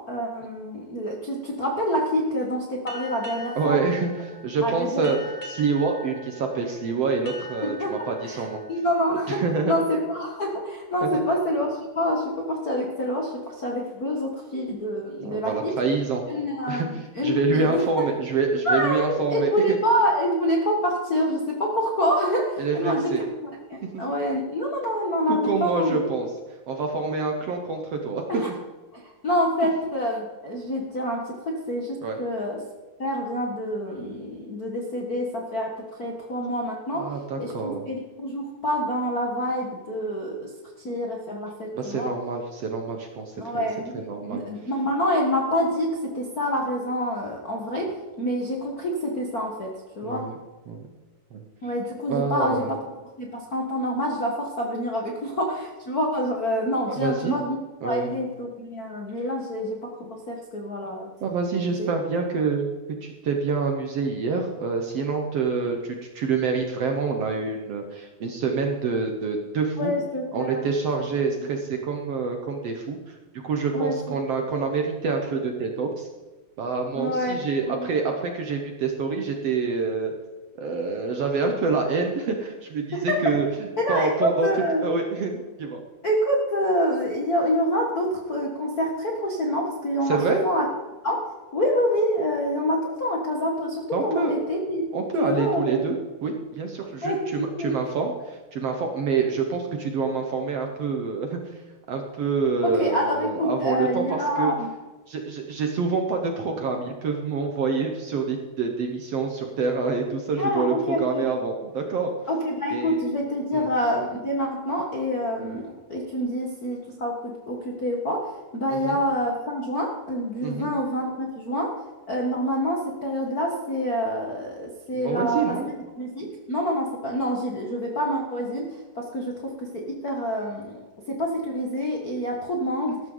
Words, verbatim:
Euh, tu, tu te rappelles la clique dont je t'ai parlé la dernière fois? Ouais, je Ah, pense euh, désolée. Sliwa, une qui s'appelle Sliwa et l'autre, euh, tu m'as pas dit son nom. Non, non, non, c'est pas. Non, c'est pas Célor. Je suis pas, je suis pas partie avec Célor. Je suis partie avec deux autres filles de, de la Voilà, clique. trahison. Une, euh, Je vais lui une, informer, je vais, je vais lui Elle informer. voulait pas, elle voulait pas partir, je sais pas pourquoi. Elle est Elle m'a dit vexée. que- ouais. Non, non, non, elle Tout m'en avait comme pas moi, je voulu. pense. On va former un clan contre toi. Non, en fait, euh, je vais te dire un petit truc, c'est juste Ouais. que son père vient de, de décéder, ça fait à peu près trois mois maintenant, Ah, et je trouve qu'elle d'accord. est toujours pas dans la vibe de sortir et faire la fête, Bah, tu c'est vois. normal, c'est normal, je pense, c'est très, c'est très Ouais. normal. N- Normalement, elle m'a pas dit que c'était ça la raison euh, en vrai, mais j'ai compris que c'était ça en fait, tu Ouais, ouais, vois. ouais. Ouais, du coup, j'ai pas, j'ai pas Bah, forcé parce qu'en temps normal, je la force à venir avec moi. Tu vois, genre, euh, non, bah, tu, tu vas venir vas-y. Ouais. travailler et tout. Mais, euh, mais là, j'ai j'ai pas trop forcé parce que voilà, Bah, vas-y, c'est- j'espère j'ai. bien que, que tu t'es bien amusé hier. Euh, sinon, te- tu, tu, tu le mérites vraiment. On a eu une, une semaine de, de, de fou. Ouais, s'il te On était plaît. chargés et stressés comme, euh, comme des fous. Du coup, je Ouais, pense qu'on s'il- a, qu'on a mérité un peu de détox. Bah, moi aussi, ouais, j'ai, après, après que j'ai vu tes stories, j'étais, euh, euh, j'avais un peu la haine. Je me disais que pen- pendant toute... ah oui, dis-moi. écoute, euh, il y, a- il y aura d'autres euh, concerts très prochainement parce qu'il y en C'est a vrai? souvent à Casa. Oui, oui, oui, euh, il y en a tout le temps à Casa, surtout Bah, on pendant peut, l'été. on peut Tu aller tous les vois, deux. Oui, bien sûr. Je- tu, m- tu ouais. m'informes, tu m'informes, mais je pense que tu dois m'informer un peu, euh, un peu Ok, alors euh, écoute, avant le euh, temps il y parce que a. j'ai j'ai- j'ai souvent pas de programme. Ils peuvent m'envoyer sur des, des, des missions sur terrain et tout ça. Je dois Ah, le ok, programmer ok. avant. D'accord? Ok, bah écoute, je Mais vais te dire hum, euh, dès maintenant et, euh, et tu me dis si tu seras occu- occupé ou pas. Bah il y mhm, a euh, fin juin, euh, du mhm. vingt au vingt-neuf juin. Euh, normalement, cette période-là, c'est euh, c'est la, Mawazine, la non? semaine de musique. Non, non, non, c'est pas. Non, j'y vais- je vais pas à ma voisine parce que je trouve que c'est hyper. Euh, c'est pas sécurisé et il y a trop de monde.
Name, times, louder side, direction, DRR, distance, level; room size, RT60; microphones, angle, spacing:
voice 1, 0.0-3.8 4.6-5.1 7.6-8.0 8.2-8.4 8.7-9.4 9.7-15.7 16.3-18.0 18.6-26.0 28.3-28.5 28.9-32.6 33.0-37.1 37.4-40.5 40.8-42.1 43.4-50.3 51.6-52.8 53.2-57.6 57.8-61.1 69.8-70.6 73.7-74.1 77.0-77.4 77.7-77.9 82.9-83.2 83.8-84.9 86.0-90.6 91.0-91.2 91.5-94.8 95.2-95.8 97.0-97.3 97.6-97.7 102.6-104.7 110.4-111.2 112.3-121.7 122.1-128.7 128.9-130.8 131.1-133.0, equal, 45° left, -2 dB, 1.2 m, -27 dB
sound 1, 2.9-10.1, left 1 dB, 20° left, 1.3 m, -43 dB
voice 2, 3.6-5.2 5.4-8.6 9.3-9.8 11.0-11.1 15.2-16.2 16.7-19.8 22.6-23.2 23.9-24.0 25.3-26.3 26.7-28.4 32.0-32.2 36.9-37.9 41.7-43.7 43.9-44.4 50.0-50.4 50.7-50.9 51.3-51.4 52.1-52.7 56.9-57.4 57.8-58.1 61.2-62.7 63.0-69.9 70.3-73.2 73.4-76.1 76.6-80.1 80.6-83.5 83.9-84.5 84.8-85.8 90.1-90.4 93.9-94.3 94.9-101.5 101.9-104.5 105.1-112.1 112.7-113.0 113.5-113.7 118.7-119.0 120.4-120.7 124.9-125.7, right 4 dB, 60° right, 3 dB, 1.7 m, -27 dB
14.0 x 13.0 x 3.9 m, 1.2 s
omnidirectional pair, 3.9 m